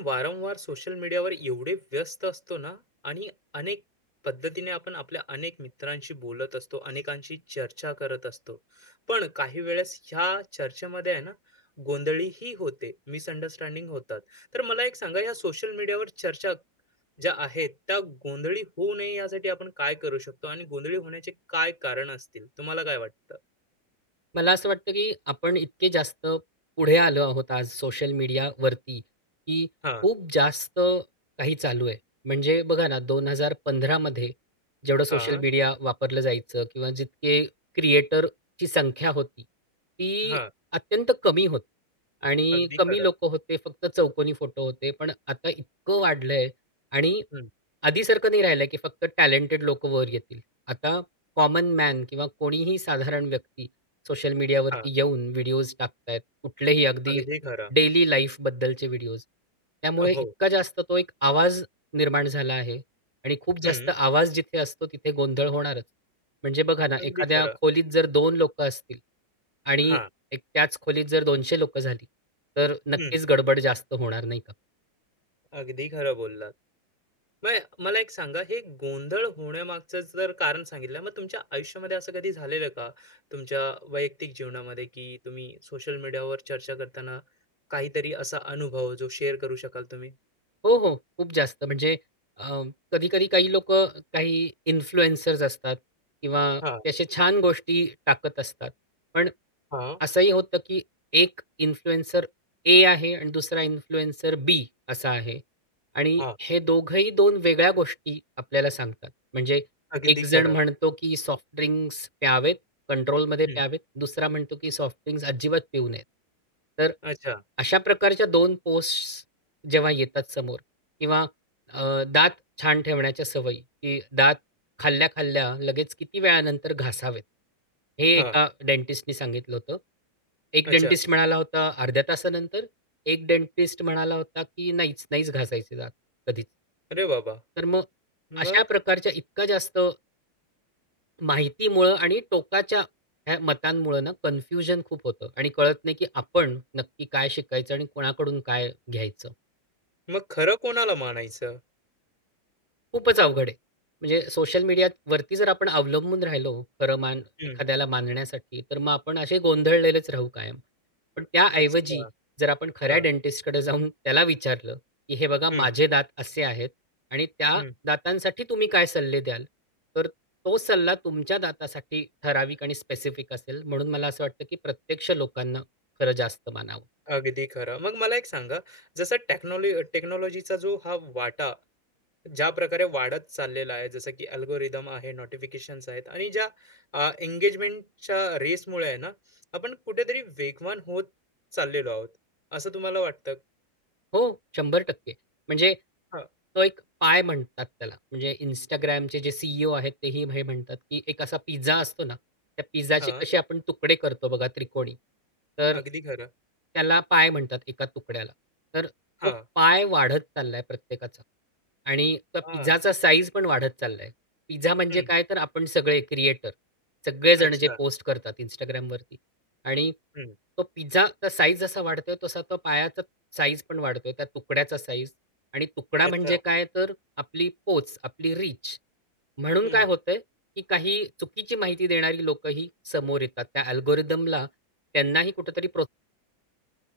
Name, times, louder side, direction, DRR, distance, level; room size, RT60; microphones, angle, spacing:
voice 1, 0.0-3.8 4.2-8.6 8.9-11.4 11.8-16.6 17.2-23.4 29.8-30.1 35.1-35.4 40.2-40.5 42.5-43.1 47.3-47.5 54.7-54.9 57.1-57.7 60.0-60.3 63.6-63.9 67.0-67.6 69.8-70.1 72.9-73.2 75.5-76.5 77.4-87.2 87.7-90.1 96.6-96.8 99.7-100.0 106.2-106.4 109.9-110.5 113.4-113.6 117.0-117.4 128.1-128.3 130.7-130.9 136.9-137.4 138.3-138.6 150.1-151.6 157.4-157.6 161.5-161.6 161.9-162.1 162.9-163.0 165.5-165.7 167.5-167.7 177.1-181.6 182.2-189.1 189.5-191.1 191.5-192.1 192.5-193.4 196.1-196.3 203.0-203.2 205.7-206.3 209.2-209.4 212.4-212.7 214.9-215.1 217.4-217.8 220.2-220.3 226.0-226.4 229.6-229.9, equal, 20° left, 6.2 m, -30 dB
voice 2, 24.3-26.4 26.8-29.0 29.5-29.7 30.0-31.0 31.4-32.0 32.2-34.3 34.8-37.5 37.8-38.3 38.6-39.3 40.0-40.4 40.9-41.6 42.2-46.5 46.9-47.2 47.8-50.4 50.7-51.0 51.4-53.7 54.1-56.2 56.6-57.2 57.7-59.2 59.8-61.7 61.9-62.8 63.2-65.8 66.4-69.0 69.7-70.0 70.5-72.0 72.6-74.4 90.6-92.0 92.4-95.8 96.2-98.7 99.1-99.3 100.0-100.8 101.1-101.3 101.6-102.3 102.6-105.4 105.9-108.2 108.5-108.9 109.3-109.6 110.0-112.6 112.9-116.0 116.8-116.9 117.6-119.2 119.6-120.6 121.0-121.3 121.7-124.4 124.8-125.9 126.1-127.2 128.0-129.8 130.5-132.7 133.1-135.9 136.3-136.4 137.6-137.9 138.4-139.9 141.2-142.9 143.3-149.3 152.9-153.5 154.0-157.2 157.6-160.6 161.2-162.1 162.4-164.8 165.1-166.7 167.1-169.5 169.9-170.1 170.4-174.3 174.6-175.6 176.0-176.8 194.1-194.9 195.5-195.8 196.5-196.7 197.0-202.2 202.7-205.0 205.6-205.8 206.7-208.3 208.7-208.9 209.2-211.0 211.9-214.1 214.5-216.4 217.0-219.0 219.6-219.9 220.6-222.9 223.3-225.1 225.5-226.9 227.3-228.8 229.4-230.2 230.6-234.5 234.9-235.9, equal, 20° right, 4.7 m, -24 dB
open air
omnidirectional pair, 2.2 m